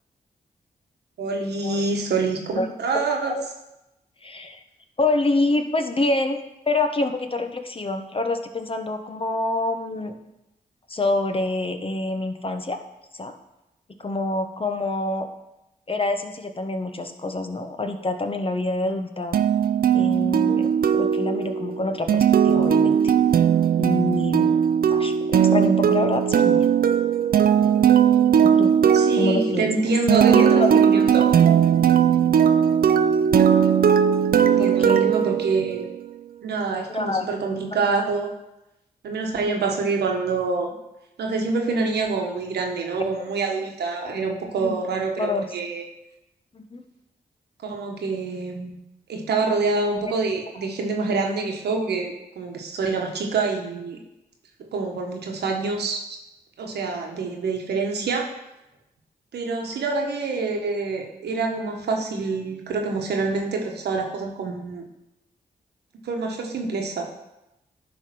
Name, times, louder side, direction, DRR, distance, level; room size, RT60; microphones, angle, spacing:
voice 1, 1.2-3.3 28.9-31.3 34.4-35.9 36.4-38.3 39.0-40.7 41.2-45.8 47.6-48.8 49.1-54.0 54.6-56.2 56.6-58.3 59.3-64.8 65.9-67.0, right 4 dB, 85° right, 2 dB, 1.2 m, -26 dB
voice 2, 2.9-3.4 4.2-4.6 5.0-6.4 6.7-10.1 10.9-12.8 13.1-13.3 14.0-15.3 15.9-19.4 19.9-23.1 23.8-24.6 24.9-26.7 28.4-28.7 29.2-29.7 30.3-30.7 34.6-35.1 36.9-37.3 44.6-44.8 45.2-45.4 46.5-46.8, left 2 dB, 35° left, 6 dB, 1.0 m, -26 dB
sound 1, 19.3-36.0, right 8 dB, 60° right, 0.5 m, -19 dB
10.5 x 3.5 x 6.0 m, 0.92 s
supercardioid pair, 45°, 17 cm